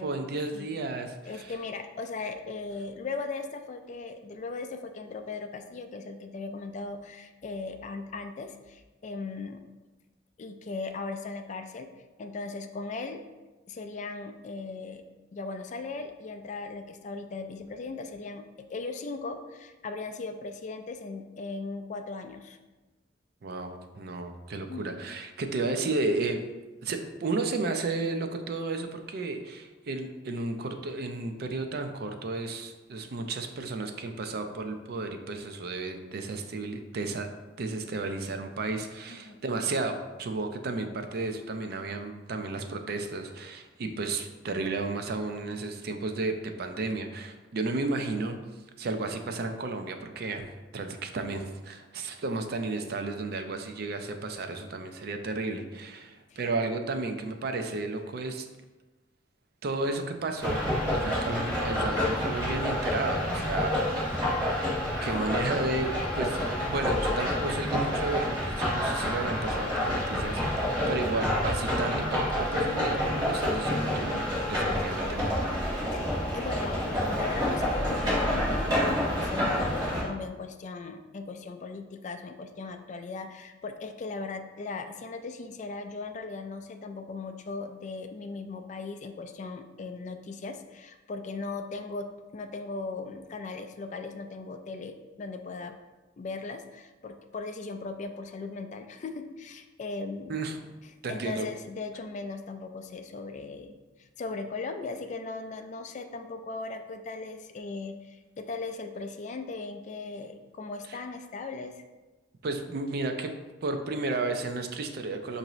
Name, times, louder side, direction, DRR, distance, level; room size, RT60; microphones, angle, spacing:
voice 1, 0.0-1.5 23.4-26.4 26.8-37.3 37.6-48.4 48.8-58.5 59.6-60.6 60.9-64.4 65.0-75.3 100.3-100.6 101.0-101.5 112.4-113.3 113.6-115.4, right 3 dB, 55° right, 6 dB, 0.4 m, -33 dB
voice 2, 1.3-9.6 10.4-11.9 12.2-13.2 13.7-15.0 15.3-18.4 18.7-22.6 24.7-25.1 39.1-39.4 56.3-56.4 65.0-65.3 75.9-95.7 96.2-100.4 101.1-111.8, left 3 dB, 40° left, 7 dB, 0.3 m, -38 dB
sound 1, 60.4-80.0, left 1 dB, 25° right, 1.4 m, -28 dB
5.6 x 2.6 x 3.0 m, 1.2 s
head